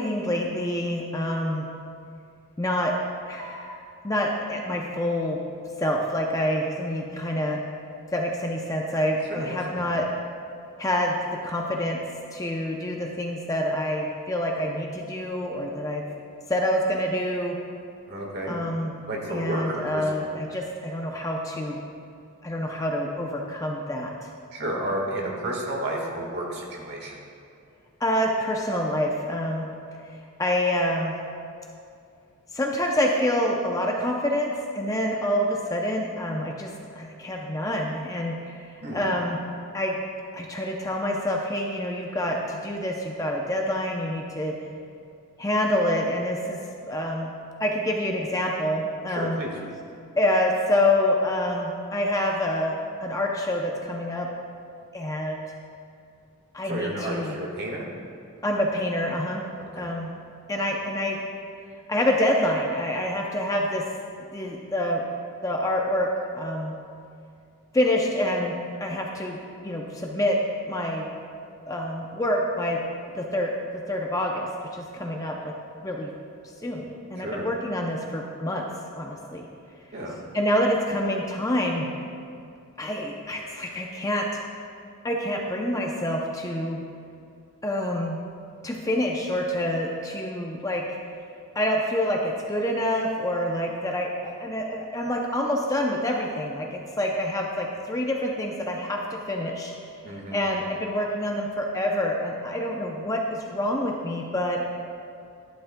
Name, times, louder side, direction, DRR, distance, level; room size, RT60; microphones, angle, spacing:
voice 1, 0.0-1.7 2.6-3.0 3.3-3.8 4.0-5.4 5.8-7.6 8.1-10.1 10.8-12.0 12.3-16.0 16.5-17.6 18.5-18.9 19.3-21.8 22.4-24.3 28.0-29.7 30.4-31.1 32.5-38.6 38.9-39.4 39.7-40.0 40.3-44.6 45.4-47.3 47.6-49.4 50.2-54.3 54.9-55.5 56.5-57.4 58.4-59.4 59.8-60.1 60.5-61.2 61.9-63.9 64.3-65.0 65.4-66.8 67.7-68.5 68.8-70.4 70.7-71.1 71.7-72.8 73.1-75.5 75.8-76.1 76.6-78.7 78.9-79.5 80.3-81.9 82.8-84.4 85.0-86.8 87.6-88.2 88.6-91.0 91.6-99.7 100.3-104.7, left 1 dB, 15° left, 0 dB, 0.5 m, -27 dB
voice 2, 9.3-9.8 18.1-18.6 19.1-20.3 24.5-27.2 38.8-39.0 49.1-49.5 56.6-57.9 59.7-59.9 77.2-77.5 79.9-80.1 100.0-100.4, right 1 dB, 45° right, -1 dB, 1.5 m, -31 dB
11.5 x 11.0 x 2.2 m, 2.4 s
head